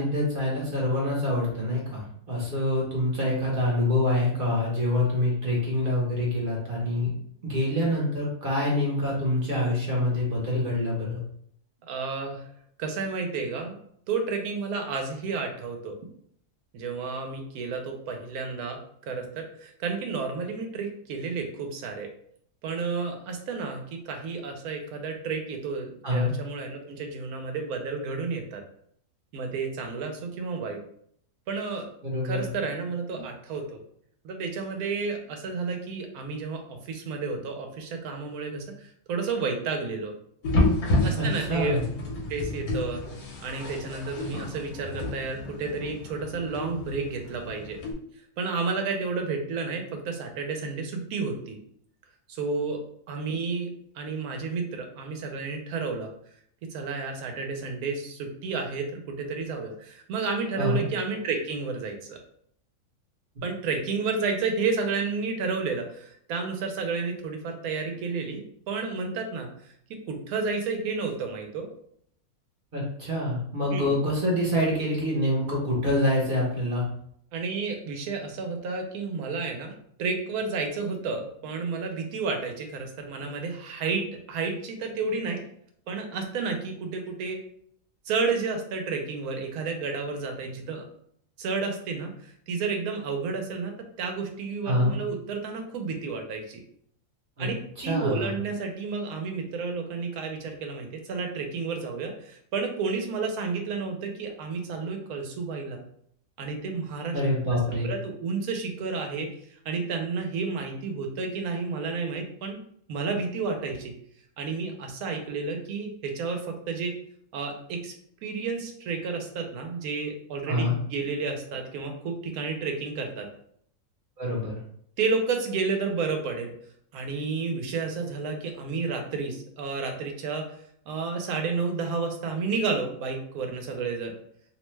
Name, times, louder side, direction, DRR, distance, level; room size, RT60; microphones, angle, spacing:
voice 1, 0.0-7.1 7.4-11.2 26.0-26.3 32.0-32.4 41.2-41.8 60.6-60.8 72.7-76.9 94.6-94.9 97.4-97.5 97.9-98.3 107.1-107.9 120.5-120.7 124.2-124.6, left 1 dB, 45° right, -4 dB, 0.8 m, -26 dB
voice 2, 11.9-12.5 12.8-13.8 14.1-16.0 16.7-22.1 22.6-28.6 29.3-30.8 31.5-31.9 32.2-33.8 34.2-38.6 39.1-40.1 41.0-41.8 42.3-43.0 43.4-47.8 48.4-51.6 52.4-52.8 53.1-53.7 53.9-56.1 56.7-62.2 63.4-69.5 69.9-71.7 73.7-73.9 77.3-85.4 85.9-87.4 88.1-90.8 91.4-96.6 97.4-97.5 97.8-105.8 106.4-107.2 107.8-109.3 109.6-112.6 112.9-113.9 114.4-116.9 117.3-117.9 118.2-123.3 125.0-126.5 126.9-130.5 130.9-134.1, right 4 dB, 75° right, 3 dB, 1.0 m, -31 dB
sound 1, 40.4-47.9, left 2 dB, 75° left, 1.2 m, -30 dB
2.7 x 2.1 x 3.1 m, 0.67 s
omnidirectional pair, 1.6 m